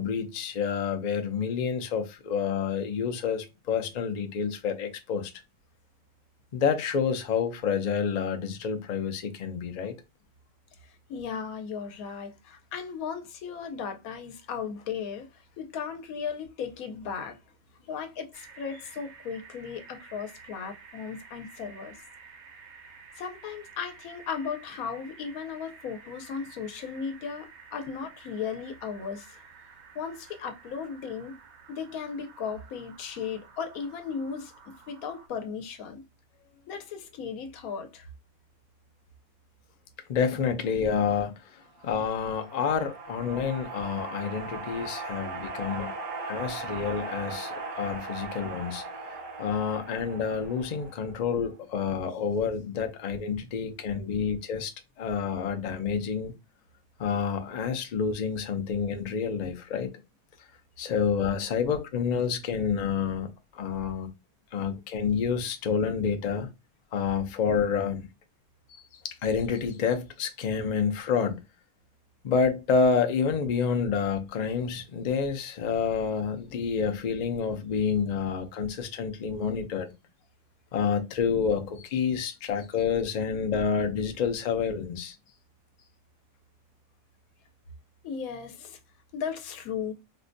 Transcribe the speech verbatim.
breach uh, where millions of uh, users' personal details were exposed. That shows how fragile uh, digital privacy can be, right? Yeah, you're right. And once your data is out there, you can't really take it back. Like it spreads so quickly across platforms and servers. Sometimes I think about how even our photos on social media are not really ours. Once we upload them, they can be copied, shared, or even used without permission. That's a scary thought. Definitely, uh, uh, our online uh, identities have become as real as our physical ones. Uh, and uh, losing control uh, over that identity can be just uh, damaging uh, as losing something in real life, right? So, uh, cyber criminals can uh, uh, uh, can use stolen data uh, for um, identity theft, scam, and fraud. But uh, even beyond uh, crimes, there's uh, the uh, feeling of being uh, consistently monitored uh, through uh, cookies, trackers, and uh, digital surveillance. Yes, that's true.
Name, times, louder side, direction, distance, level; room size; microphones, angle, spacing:
voice 1, 0.0-5.3 6.5-9.9 40.1-45.9 46.2-48.8 49.4-56.3 57.0-59.9 60.8-64.1 64.5-66.5 66.9-68.1 68.7-71.4 72.2-79.9 80.7-85.2, left 6 dB, 70° left, 0.4 m, -28 dB
voice 2, 10.8-17.4 17.9-22.0 23.2-29.4 29.9-31.4 31.7-36.0 36.7-38.1 88.0-88.8 89.1-89.9, left 6 dB, 90° left, 1.1 m, -36 dB
sound 1, 18.3-35.3, right 5 dB, 60° right, 1.0 m, -51 dB
sound 2, 41.8-51.3, right 3 dB, 75° right, 1.3 m, -39 dB
4.2 x 2.1 x 2.6 m
omnidirectional pair, 1.5 m